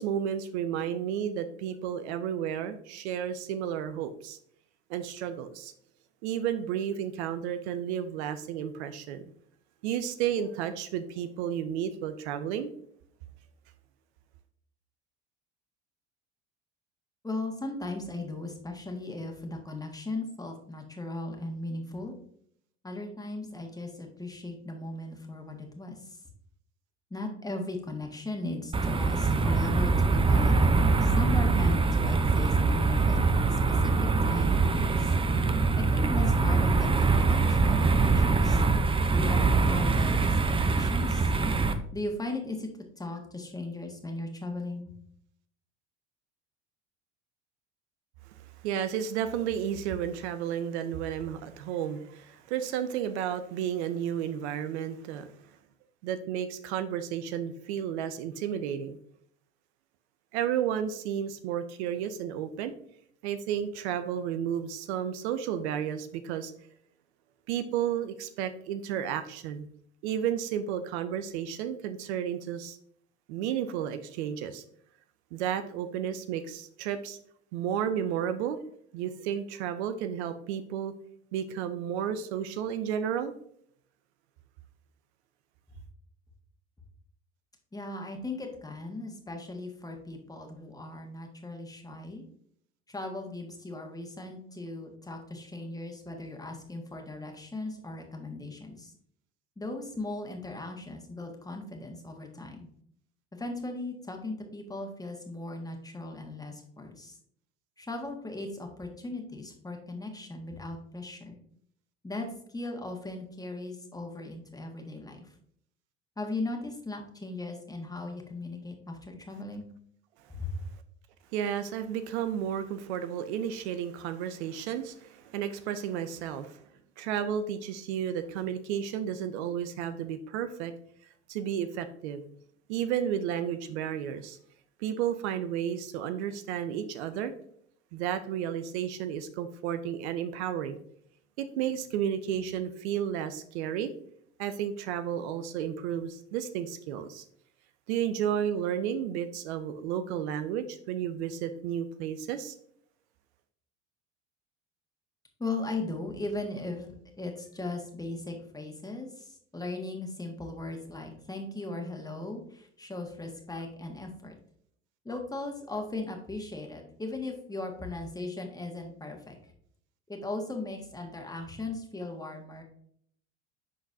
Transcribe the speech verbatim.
Moments remind me that people everywhere share similar hopes and struggles. Even brief encounter can leave lasting impression. Do you stay in touch with people you meet while traveling? Well, sometimes I do, especially if the connection felt natural and meaningful. Other times I just appreciate the moment for what it was. Not every connection needs to last forever to be valuable. Some are meant to exist for a specific time and place. I think that's part of the beauty of travel adventures. We are open to expectations. Do you find it easy to talk to strangers when you're traveling? Yes, it's definitely easier when traveling than when I'm at home. There's something about being a new environment uh, that makes conversation feel less intimidating. Everyone seems more curious and open. I think travel removes some social barriers because people expect interaction. Even simple conversation can turn into s- meaningful exchanges. That openness makes trips more memorable. Do you think travel can help people become more social in general? Yeah, I think it can, especially for people who are naturally shy. Travel gives you a reason to talk to strangers, whether you're asking for directions or recommendations. Those small interactions build confidence over time. Eventually, talking to people feels more natural and less forced. Travel creates opportunities for connection without pressure. That skill often carries over into everyday life. Have you noticed luck changes in how you communicate after traveling? Yes, I've become more comfortable initiating conversations and expressing myself. Travel teaches you that communication doesn't always have to be perfect to be effective, even with language barriers. People find ways to understand each other. That realization is comforting and empowering. It makes communication feel less scary. I think travel also improves listening skills. Do you enjoy learning bits of local language when you visit new places? Well, I do, even if it's just basic phrases. Learning simple words like thank you or hello shows respect and effort. Locals often appreciate it, even if your pronunciation isn't perfect. It also makes interactions feel warmer.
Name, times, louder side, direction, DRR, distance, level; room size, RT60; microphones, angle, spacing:
voice 1, 0.0-4.4 4.9-5.7 6.2-9.3 9.8-12.7 48.6-55.3 56.0-59.0 60.3-62.7 63.2-66.5 67.5-69.7 70.0-72.8 73.3-74.6 75.3-77.2 77.5-78.6 78.9-80.9 81.3-83.3 121.3-126.6 127.0-130.7 131.3-132.2 132.7-134.4 134.8-137.3 137.9-140.8 141.4-143.9 144.4-147.2 147.9-152.5, right 9 dB, 70° right, 11 dB, 0.6 m, -32 dB
voice 2, 17.2-22.1 22.8-26.2 27.1-33.2 33.5-35.1 35.7-38.6 39.1-41.3 41.9-42.7 43.0-44.9 87.7-92.2 92.9-98.9 99.6-102.7 103.4-107.2 107.8-111.4 112.0-115.3 116.2-119.7 120.3-120.5 155.4-164.3 165.0-169.4 170.1-172.6, left 2 dB, 10° left, 2 dB, 1.5 m, -37 dB
sound 1, 28.7-41.7, right 4 dB, 15° right, 0.6 m, -24 dB
11.0 x 3.9 x 2.7 m, 0.66 s
hypercardioid pair, 70°, 35 cm